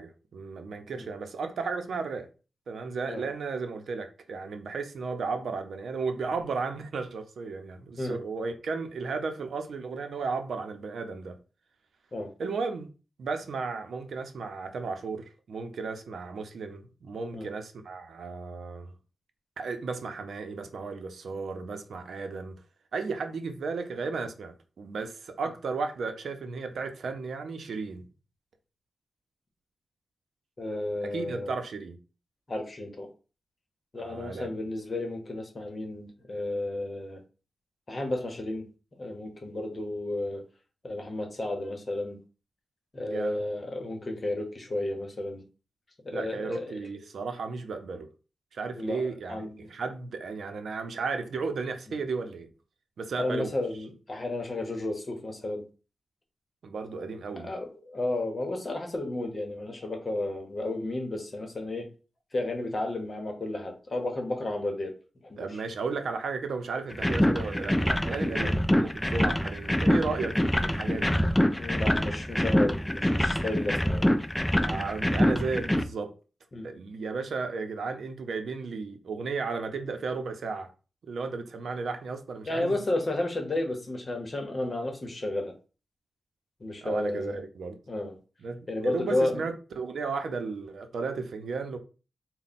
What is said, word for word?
ما ما انكرش يعني، بس اكتر حاجه بسمعها الراب. تمام، زي اه لان زي ما قلت لك يعني بحس ان هو بيعبر عن البني ادم وبيعبر عني انا شخصيا يعني، بس امم وان كان الهدف الاصلي للاغنيه ان هو يعبر عن البني ادم ده. اه المهم بسمع، ممكن اسمع تامر عاشور، ممكن اسمع مسلم، ممكن امم اسمع آه، بسمع حماقي، بسمع وائل جسار، بسمع ادم. اي حد يجي في بالك غالبا انا سمعته، بس اكتر واحده شايف ان هي بتاعت فن يعني شيرين. اكيد انت آه، تعرف شيرين. عارف شيرين طبعا. لا انا آه مثلا لا. بالنسبه لي ممكن اسمع مين، آه، احيانا بسمع شيرين، آه، ممكن برضو آه، آه، محمد سعد مثلا، جامد. آه، ممكن كايروكي شويه مثلا. لا كايروكي آه، الصراحه مش بقبله، مش عارف لا ليه يعني، عن حد يعني انا مش عارف دي عقده نفسيه دي ولا ايه، بس ما انا بقبلوش. مثلا احيانا اشغل جورج وسوف مثلا. برضه قديم قوي. اه آه، بص على حسب المود يعني، ملهاش علاقه بقوي بمين، بس مثلا ايه، في اغاني بتعلم معايا مع كل حد. اه بكره بكره عمرو دياب ما طب بحبوش. ماشي اقول لك على حاجه كده، ومش عارف انت هتبقى شبه ولا لا، اغاني الاغاني ام كلثوم، عبد الحليم، انت ايه رايك في في الحاجات دي؟ لا مش مش أنا- مش مش ستايلي بسمع يعني. يعني انا زيك بالظبط مم. يا باشا، يا جدعان انتوا جايبين لي اغنيه على ما تبدا فيها ربع ساعه، اللي هو انت بتسمعني لحني اصلا مش يعني بص، عايز. لو سمعتها مش هتضايق، بس مش ه- مش ه- انا مع نفسي مش شغالها. مش ه... او انا كذلك برضه. اه بس- يعني يا برضو دوب اللي بس هو سمعت اغنيه واحده لقارئة الفنجان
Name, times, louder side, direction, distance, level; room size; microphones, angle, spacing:
voice 1, 0.0-2.3 2.7-11.4 12.4-12.9 13.2-18.9 19.6-22.6 22.9-28.0 31.0-32.0 34.0-34.5 43.0-43.4 46.1-48.1 48.5-52.5 53.0-53.5 56.6-57.5 65.4-71.2 74.6-76.1 76.6-80.7 81.1-82.7 86.8-87.8 88.4-91.8, right 4 dB, 80° right, 0.6 m, -34 dB
voice 2, 30.6-31.5 32.5-33.1 33.9-37.2 37.9-38.7 39.0-40.4 40.8-42.2 42.9-45.4 46.0-46.8 48.8-49.6 53.2-55.6 57.4-61.9 62.3-64.9 65.2-65.6 68.4-68.5 71.6-74.1 76.5-76.7 82.5-85.5 86.6-87.4 87.9-88.1 88.7-89.4, left 2 dB, 35° left, 0.9 m, -32 dB
sound 1, 66.9-75.8, left 1 dB, 10° left, 0.3 m, -25 dB
4.1 x 2.1 x 4.1 m
wide cardioid pair, 135°, 0 cm